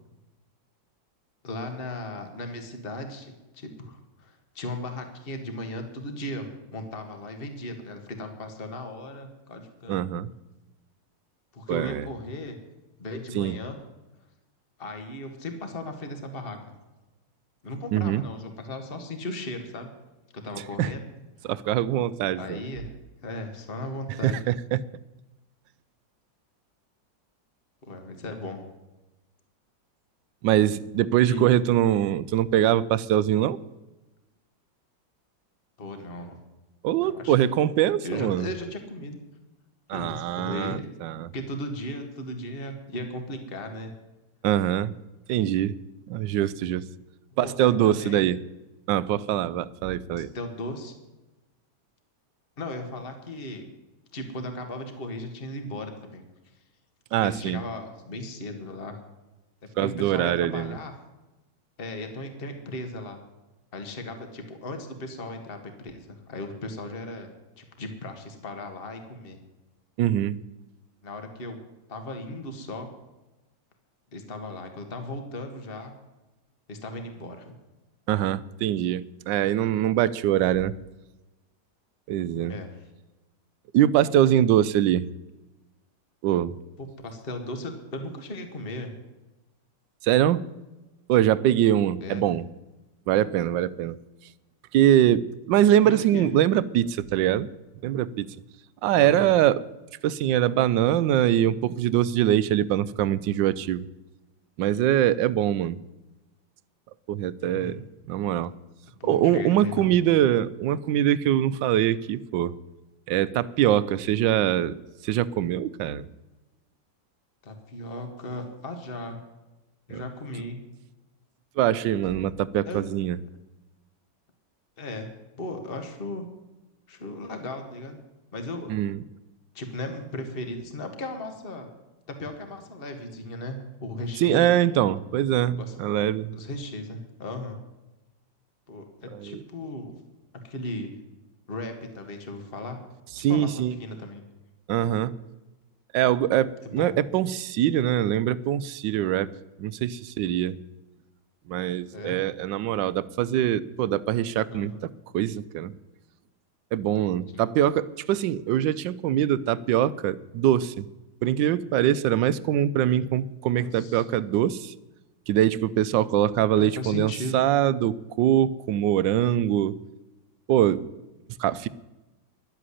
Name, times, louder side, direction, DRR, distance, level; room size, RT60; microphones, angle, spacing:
voice 1, 1.4-10.0 11.5-12.6 13.0-13.8 14.8-16.6 17.6-19.9 20.3-21.0 22.4-22.9 23.2-24.4 27.8-28.6 31.2-31.5 35.8-36.4 37.0-37.4 38.0-39.2 39.9-40.9 41.3-43.9 47.4-48.3 50.1-50.9 52.6-53.6 54.1-56.2 57.2-59.0 59.8-60.9 61.8-63.2 63.7-67.3 67.6-69.4 71.0-71.6 71.9-72.9 74.1-75.9 76.7-77.6 82.5-82.7 86.8-88.9 92.0-92.3 95.8-96.3 98.9-99.3 107.4-107.8 109.0-109.9 117.4-119.2 119.9-120.6 122.7-122.9 124.8-125.1 125.4-126.2 126.9-128.0 128.3-128.8 129.5-131.7 132.1-134.5 135.6-137.6 138.7-139.9 140.4-140.9 141.5-142.8 143.3-144.2 146.7-146.9 151.9-152.2 154.5-154.8 157.3-157.5 163.6-164.0 166.5-167.4, left 1 dB, 30° left, 5 dB, 1.7 m, -36 dB
voice 2, 9.9-10.3 11.7-12.1 13.3-13.6 17.9-18.2 20.8-20.9 21.4-22.6 24.2-24.8 30.4-33.6 36.8-38.5 39.9-41.3 44.4-44.9 45.3-45.8 46.1-46.9 47.4-48.4 48.9-50.3 57.1-57.6 59.8-60.8 70.0-70.4 78.1-80.7 82.1-82.5 83.7-85.1 86.2-86.6 90.0-90.5 91.1-92.5 93.1-94.0 94.7-97.5 97.8-98.3 98.8-99.6 100.0-103.8 104.6-105.8 107.1-108.5 109.0-112.5 113.1-116.1 119.9-120.0 121.6-123.2 128.7-129.0 134.2-136.3 139.1-139.4 143.2-143.8 144.7-145.2 145.9-149.3 149.6-150.6 151.5-154.7 155.1-155.7 156.7-160.8 161.2-164.7 165.3-169.7 170.5-170.9 171.4-171.7, right 11 dB, 80° right, 17 dB, 1.3 m, -23 dB
11.5 x 7.6 x 9.8 m, 1.1 s
omnidirectional pair, 2.0 m